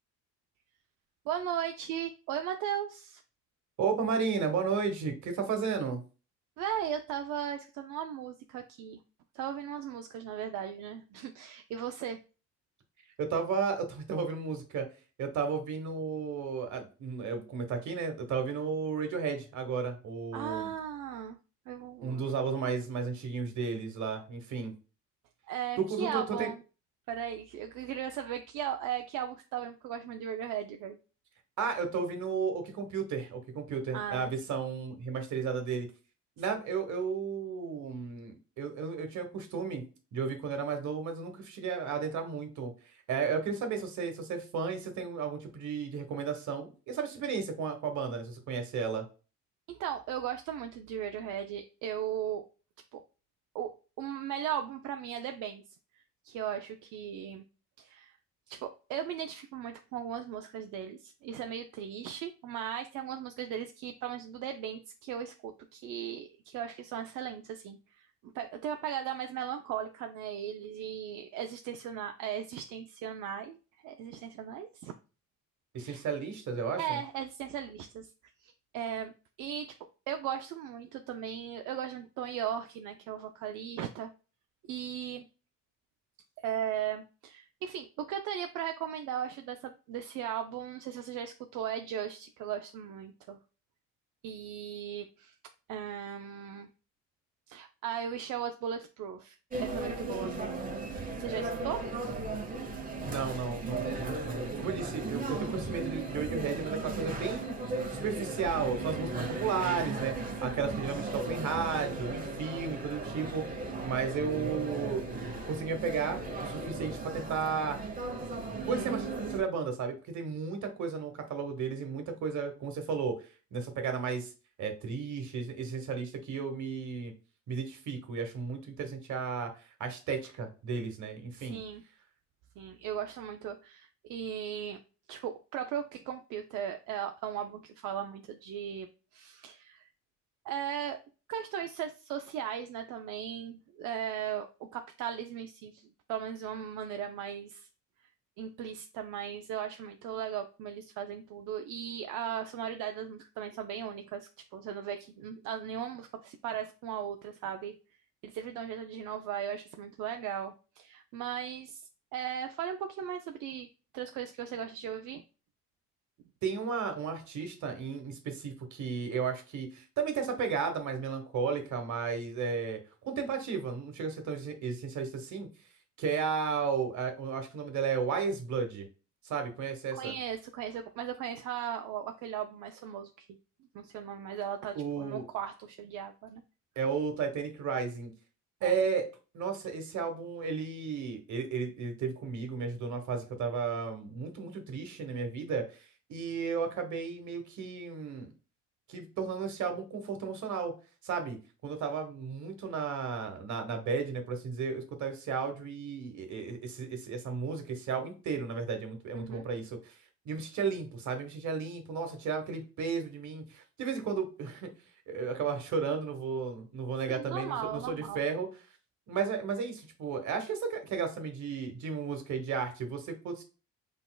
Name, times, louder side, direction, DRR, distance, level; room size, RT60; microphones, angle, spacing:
voice 1, 1.3-3.2 6.6-9.0 9.3-12.2 20.3-21.4 21.7-22.3 25.5-26.6 27.1-31.0 33.9-34.3 36.5-36.6 49.7-52.4 52.9-53.0 53.5-53.7 54.0-55.6 56.2-57.4 57.8-58.2 58.5-73.6 73.8-74.9 75.8-76.0 76.8-78.1 78.4-79.7 80.1-84.1 84.7-85.3 86.4-93.4 94.2-95.3 95.7-96.7 97.5-99.3 99.6-100.6 101.2-101.8 131.3-131.8 132.6-134.8 135.1-138.9 139.1-139.9 140.5-141.0 141.3-147.7 148.4-157.8 158.2-161.8 162.1-163.7 163.9-165.2 179.9-183.3 183.7-186.4 188.6-188.7 209.1-209.4 217.1-218.2, right 9 dB, 90° right, 6 dB, 0.5 m, -37 dB
voice 2, 3.8-6.0 13.2-14.9 15.2-20.7 22.0-24.7 25.8-26.5 31.6-35.9 36.4-39.8 40.1-49.0 75.7-77.0 103.0-107.6 107.9-117.8 118.6-123.2 123.5-124.3 124.6-127.1 127.5-131.6 166.4-175.5 176.0-178.9 179.2-180.1 184.7-185.3 186.8-188.1 188.6-189.1 189.3-198.3 198.9-200.7 201.0-201.4 201.6-210.0 210.2-214.7 215.1-218.5 219.1-223.4, right 6 dB, 70° right, 6 dB, 1.2 m, -34 dB
sound 1, 99.5-119.4, right 3 dB, 30° right, 1.0 m, -36 dB
6.0 x 3.5 x 2.3 m, 0.34 s
cardioid pair, 90°, 30 cm